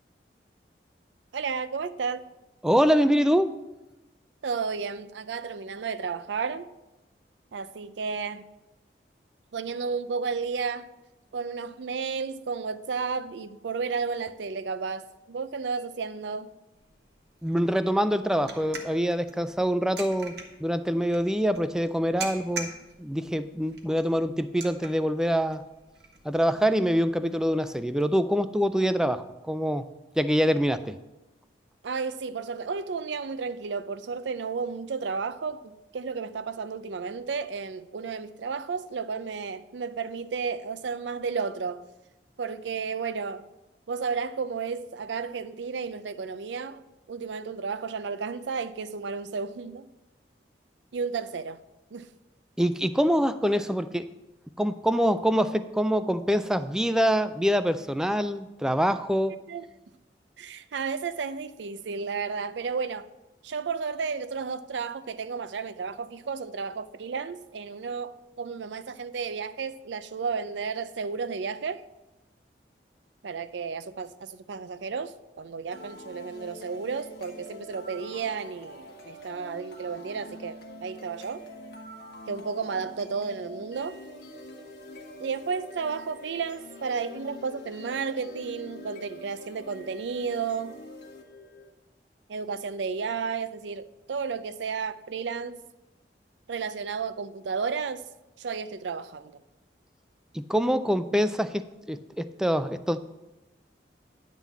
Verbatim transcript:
Hola, ¿cómo estás? Hola, bienvenido. ¿Tú? Todo bien, acá terminando de trabajar, así que poniéndome un poco al día con unos mails, con WhatsApp y por ver algo en la tele capaz. ¿Vos qué andabas haciendo? Retomando el trabajo. Había descansado un rato durante el mediodía, aproveché de comer algo. Dije, "Mm, voy a tomar un tiempito antes de volver a, a trabajar y me vi un capítulo de una serie. Pero tú, ¿cómo estuvo tu día de trabajo? ¿Cómo, ya que ya terminaste? Ay, sí, por suerte. Hoy estuvo un día muy tranquilo, por suerte no hubo mucho trabajo, que es lo que me está pasando últimamente en uno de mis trabajos, lo cual me, me permite hacer más del otro. Porque, bueno, vos sabrás cómo es acá Argentina y nuestra economía. Últimamente un trabajo ya no alcanza, hay que sumar un segundo y un tercero. ¿Y, y cómo vas con eso? Porque, ¿cómo, cómo, cómo, afec- cómo compensas vida, vida personal, trabajo? A veces es difícil, la verdad, pero bueno, yo por suerte los otros dos trabajos que tengo más allá de mi trabajo fijo son trabajos freelance. En uno, como mi mamá es agente de viajes, le ayudo a vender seguros de viaje para que a sus, pas- a sus pasajeros, cuando viajan, yo les vendo los seguros, porque siempre se lo pedían y estaba alguien que lo vendiera, así que ahí estaba yo, que un poco me adapto a todo en el mundo. Y después trabajo freelance para distintas cosas en marketing, conten- creación de contenido, educación de I A, es decir, todo lo que sea freelance relacionado a computadoras, yo ahí estoy trabajando. ¿Y cómo compensas est- est- estos, estos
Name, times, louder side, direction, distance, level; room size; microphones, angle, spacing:
voice 1, 1.3-2.2 4.4-6.7 7.5-8.4 9.5-10.9 11.3-16.5 31.8-41.8 42.4-43.4 43.9-49.9 50.9-51.6 51.9-52.1 59.5-59.6 60.4-63.1 63.4-71.9 73.2-81.4 82.3-84.0 85.2-90.8 92.3-95.6 96.5-98.1 98.4-99.4, right 5 dB, 85° right, 0.5 m, -32 dB
voice 2, 2.6-3.5 17.4-22.7 23.0-25.6 26.2-29.9 30.2-31.0 52.6-54.1 54.6-59.4 100.3-103.0, equal, 5° right, 0.3 m, -25 dB
sound 1, 16.7-28.0, right 4 dB, 65° right, 1.4 m, -44 dB
sound 2, 75.7-91.7, left 1 dB, 60° left, 1.3 m, -45 dB
10.5 x 3.8 x 7.1 m
head